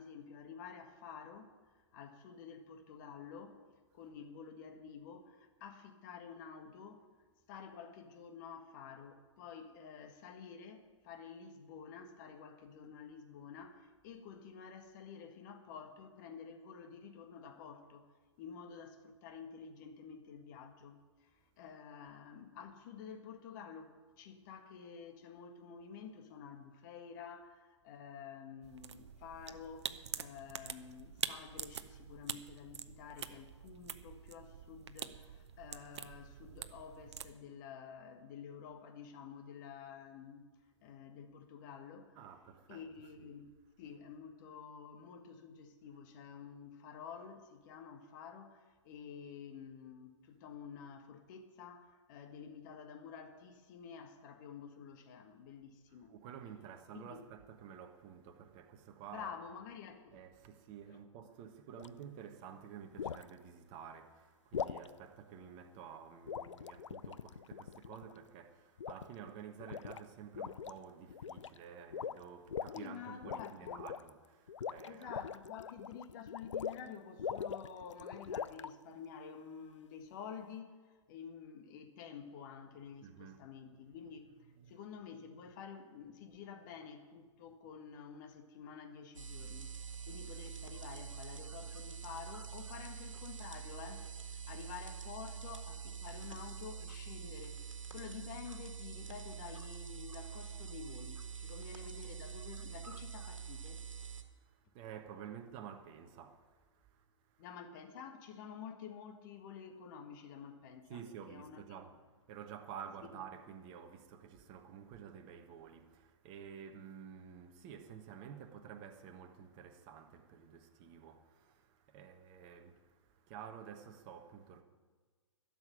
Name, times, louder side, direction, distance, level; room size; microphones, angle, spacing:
voice 1, 0.0-1.5 1.9-3.6 3.9-7.0 7.5-18.1 18.4-40.5 40.8-42.2 42.7-56.1 56.9-57.2 59.1-60.2 72.7-73.9 74.9-84.3 84.7-97.7 97.9-103.8 107.4-111.6, left 7 dB, 40° left, 1.7 m, -50 dB
sound 1, 28.6-37.3, right 8 dB, 60° right, 0.8 m, -46 dB
voice 2, 42.1-43.4 43.8-43.9 55.9-59.4 60.1-75.2 83.0-83.6 83.8-84.9 85.4-85.5 87.5-87.6 89.3-89.5 89.9-90.2 91.1-91.2 104.3-107.5 110.9-124.6, right 8 dB, 30° right, 1.3 m, -51 dB
sound 2, 61.8-62.0 63.0-63.3 64.5-64.9 66.3-68.1 68.8-69.3 69.6-70.0 70.3-70.8 71.1-71.6 71.9-72.8 73.2-74.1 74.5-76.9 77.2-78.7, left 7 dB, 70° left, 0.5 m, -42 dB
sound 3, 89.1-104.2, right 7 dB, 85° right, 1.7 m, -46 dB
12.5 x 7.0 x 9.8 m
figure-of-eight pair, 120°, 16 cm